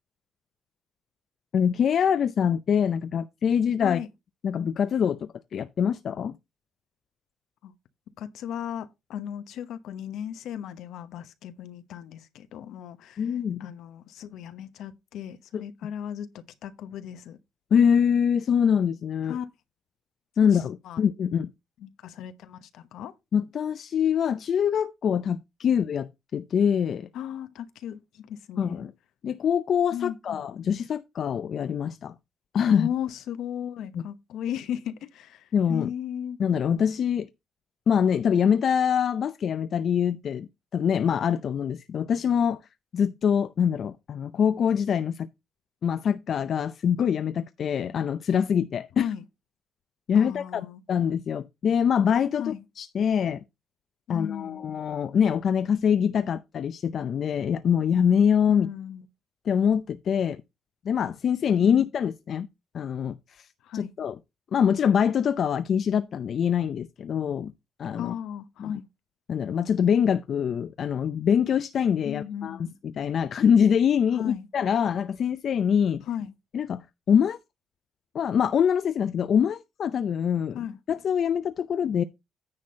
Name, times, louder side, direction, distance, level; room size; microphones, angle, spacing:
voice 1, 1.5-4.0 4.4-6.4 13.2-13.7 15.5-15.6 17.7-19.4 20.4-21.5 23.3-27.1 28.6-28.9 29.2-32.1 32.5-32.9 33.9-34.0 35.5-35.9 36.4-37.3 37.9-42.6 42.9-45.3 45.8-49.1 50.1-50.6 50.9-53.4 54.1-58.7 59.5-60.4 60.8-62.5 62.7-63.2 63.7-64.2 64.5-67.5 67.8-68.1 68.6-68.7 69.3-76.0 76.5-77.4 78.1-80.6 80.9-82.0, left 8 dB, 60° left, 0.5 m, -24 dB
voice 2, 8.2-13.3 13.6-17.4 19.2-19.5 20.8-21.0 21.8-23.1 25.6-25.7 27.1-28.9 29.9-30.4 32.7-36.4 49.0-49.2 50.1-50.8 52.4-52.6 54.1-54.6 58.5-59.1 61.6-61.9 63.6-63.9 68.0-68.8 72.0-72.7 74.1-74.5 76.1-76.3 80.5-80.8, left 9 dB, 80° left, 0.9 m, -35 dB
9.7 x 4.2 x 5.3 m
cardioid pair, 90°, 0 cm